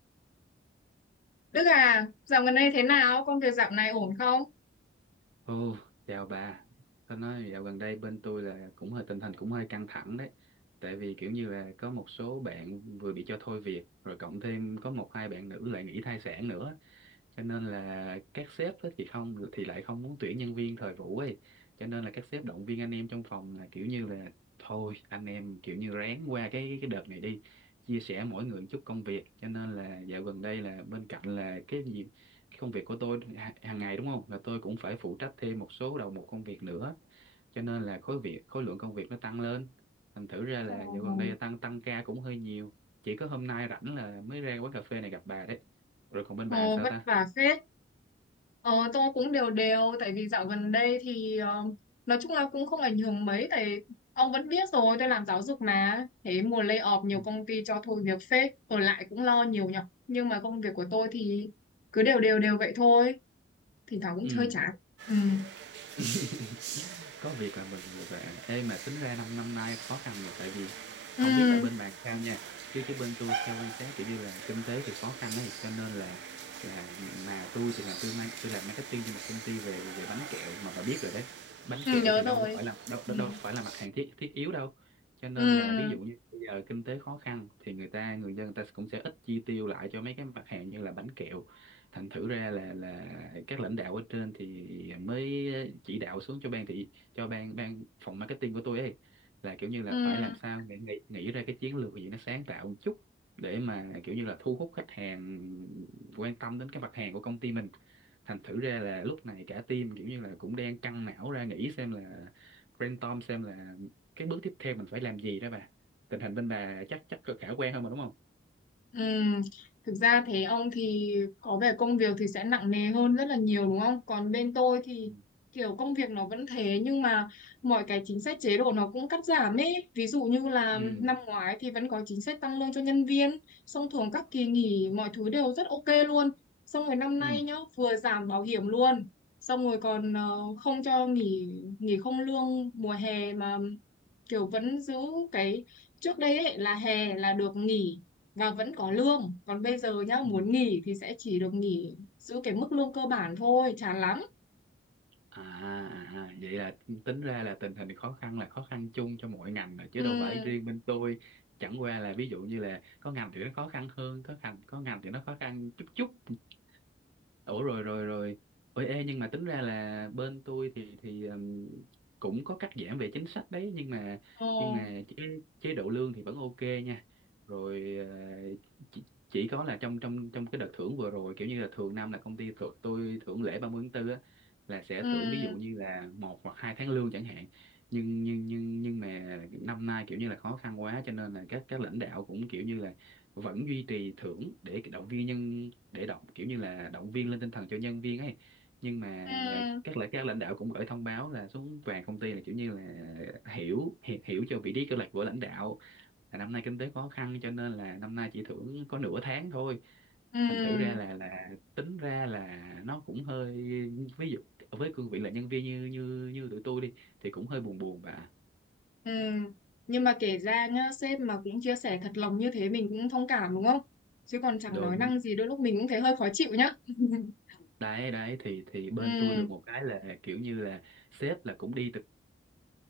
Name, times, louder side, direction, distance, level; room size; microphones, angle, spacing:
voice 1, 1.5-4.5 40.7-41.3 46.5-47.6 48.6-51.8 52.1-53.8 54.2-61.5 61.9-63.2 63.9-64.7 65.1-65.5 71.2-71.7 81.9-82.6 83.1-83.3 85.4-86.0 99.9-100.4 118.9-125.1 125.5-136.3 136.7-139.1 139.5-143.8 144.3-145.6 146.0-148.0 148.4-152.0 152.3-154.3 160.0-160.5 174.4-174.9 185.0-185.6 199.3-199.8 210.3-211.0 219.1-219.5 219.9-223.8 224.3-227.3 229.0-229.5, left 4 dB, 45° left, 0.4 m, -28 dB
voice 2, 5.5-6.7 7.1-10.3 10.8-24.3 24.6-39.7 40.2-42.7 43.0-45.6 46.1-47.0 57.1-57.2 64.2-64.6 66.0-72.4 72.7-84.7 85.2-103.0 103.4-113.9 114.2-115.7 116.1-118.1 125.1-125.2 130.7-131.1 137.2-137.4 150.2-150.5 155.3-166.4 167.5-168.4 168.8-171.9 172.2-177.0 177.5-178.6 178.9-179.0 179.3-210.1 210.4-214.4 214.7-218.3 224.7-225.1 227.8-232.0, right 3 dB, 85° right, 0.8 m, -37 dB
sound 1, 65.0-83.9, right 8 dB, 70° right, 0.4 m, -43 dB
4.2 x 2.2 x 2.5 m
head